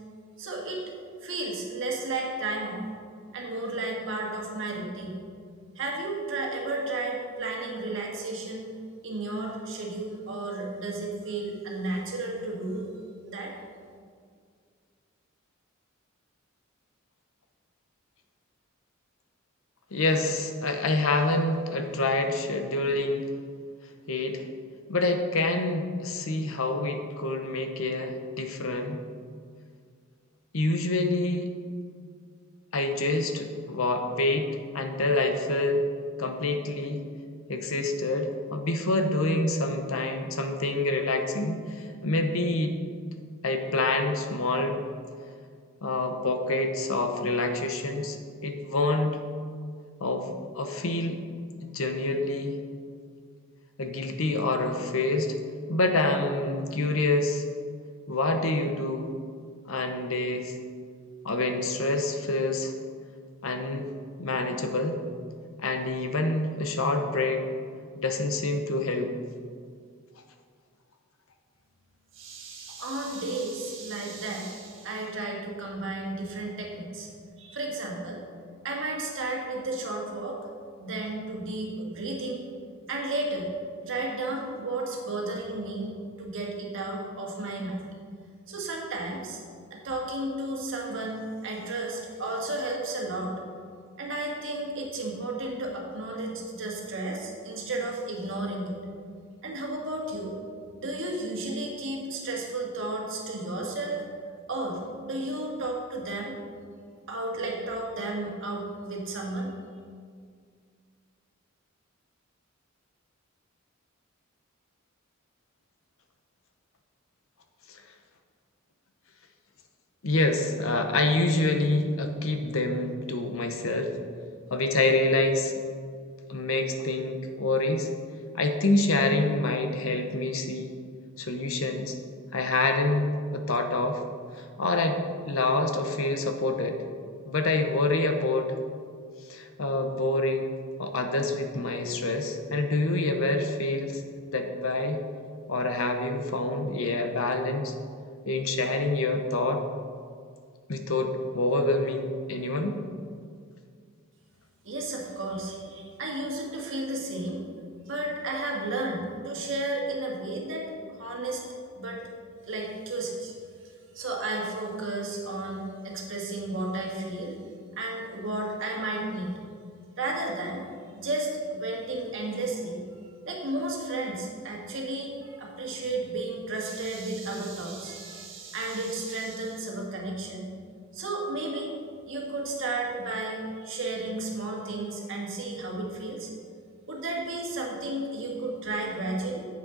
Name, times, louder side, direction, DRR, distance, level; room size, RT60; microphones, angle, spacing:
voice 1, 0.4-0.9 1.2-2.9 3.3-5.2 5.7-8.7 9.0-12.9 13.3-13.5 72.1-77.1 77.4-78.2 78.6-80.4 80.8-82.4 82.9-83.5 83.8-85.9 86.2-87.8 88.5-89.4 89.7-93.3 94.0-98.8 99.4-100.4 100.8-104.0 104.5-106.4 107.1-109.5 154.6-157.5 157.9-161.5 161.8-162.0 162.5-163.3 163.9-167.4 167.7-169.4 170.0-170.7 170.9-172.8 173.2-180.5 180.9-181.8 182.1-186.3 186.9-189.4, right 2 dB, 65° right, -1 dB, 1.6 m, -33 dB
voice 2, 19.9-23.3 24.1-24.4 24.9-29.0 30.5-31.5 32.7-35.8 36.2-37.0 37.5-42.8 43.4-44.8 45.8-48.2 48.4-49.2 50.0-51.2 51.6-52.6 53.8-55.4 55.7-57.4 58.1-59.1 59.7-60.5 61.2-62.7 63.4-63.9 64.2-65.0 65.6-67.5 68.0-69.1 117.7-117.8 120.0-123.9 124.5-125.5 126.3-127.9 128.3-130.7 131.2-132.0 132.3-134.0 134.4-135.0 135.3-136.8 137.3-138.5 139.3-144.0 144.3-145.0 145.5-147.7 148.3-149.6 150.7-152.8, left 2 dB, 70° left, 6 dB, 0.8 m, -27 dB
9.6 x 7.6 x 3.9 m, 2.1 s
head